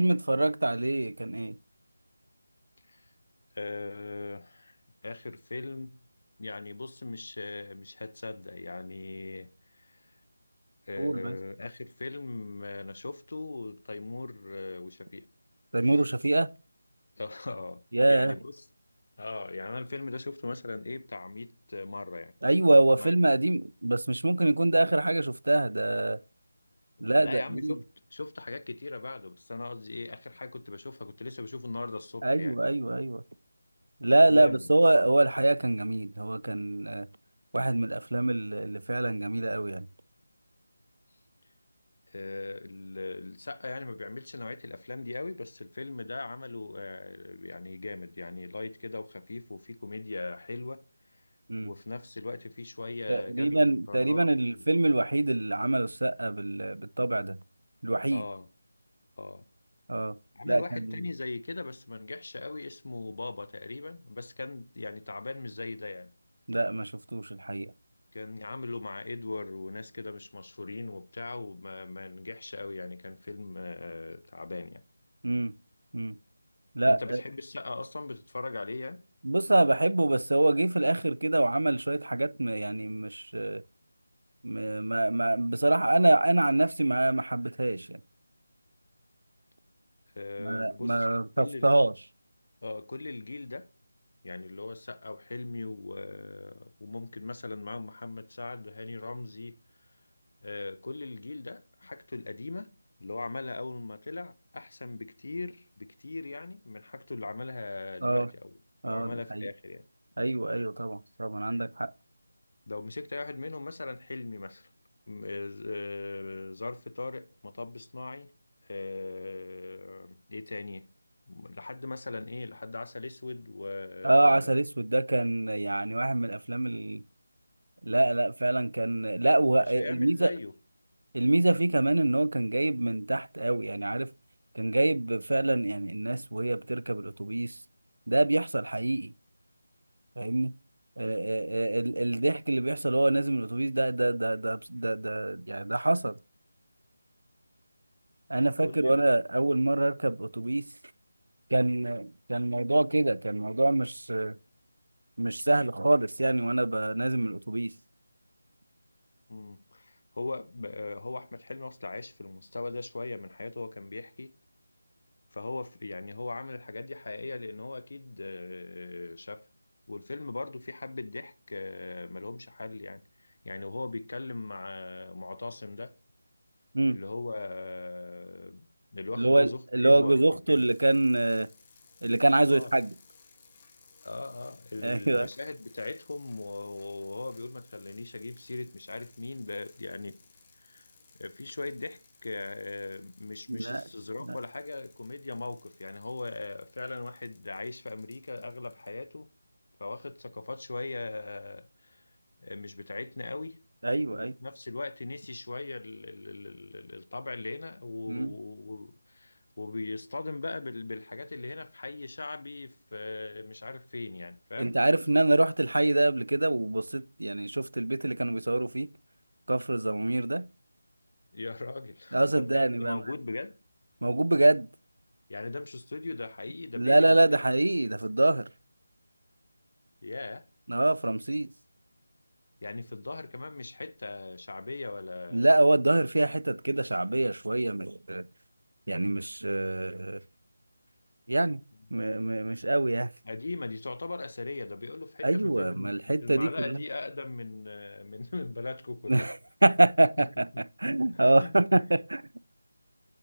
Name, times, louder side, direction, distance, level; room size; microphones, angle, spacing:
voice 1, 0.0-1.5 11.0-11.4 15.7-16.5 17.9-18.3 22.4-26.2 27.0-27.7 32.2-33.2 34.0-37.1 37.5-39.9 51.5-51.7 53.1-57.4 57.8-58.3 59.9-60.2 60.5-61.0 66.5-67.7 75.2-75.5 75.9-76.2 76.8-77.2 79.2-83.6 84.4-88.0 90.4-91.9 108.0-108.3 108.8-109.5 110.2-111.9 124.0-127.0 127.8-130.3 131.1-134.1 134.6-137.6 138.1-139.1 140.2-140.5 141.0-146.2 148.3-150.7 151.5-154.3 155.2-157.7 176.7-177.0 179.2-181.5 182.0-182.9 184.8-185.3 193.5-193.8 194.3-194.4 203.8-204.3 208.1-208.3 214.6-218.9 219.5-220.5 222.1-223.0 224.0-224.7 226.8-228.5 230.7-231.5 235.3-238.3 238.9-240.2 241.3-241.6 241.9-243.1 245.2-246.8 249.1-249.4 249.6-250.5 250.8-252.4, right 2 dB, 90° right, 0.3 m, -25 dB
voice 2, 3.5-4.8 5.0-5.9 6.4-9.5 9.8-10.1 10.9-15.3 15.8-16.0 17.2-17.8 18.1-18.5 19.2-22.3 23.0-23.1 27.0-27.8 28.1-32.6 34.3-34.7 42.1-50.8 51.6-54.2 54.5-54.6 58.1-58.5 59.2-59.4 60.3-66.1 68.1-74.8 76.9-79.0 90.2-91.1 91.4-91.7 92.6-93.7 94.2-99.6 100.4-102.7 103.0-108.6 108.8-109.8 112.7-114.7 115.1-118.3 118.6-120.9 121.3-124.6 129.6-130.5 148.6-149.1 159.3-164.3 165.3-169.5 169.9-175.9 176.9-180.6 182.5-182.7 184.0-190.2 190.6-190.9 191.2-199.3 199.8-202.0 202.4-203.6 204.1-214.8 221.3-223.5 225.3-227.2 230.0-230.4 232.6-235.5 243.2-249.3 250.2-250.3 251.1-251.5, left 3 dB, 60° left, 0.5 m, -39 dB
sound 1, 180.5-198.9, left 6 dB, 20° left, 0.9 m, -61 dB
8.0 x 6.8 x 2.6 m
figure-of-eight pair, 170°, 0 cm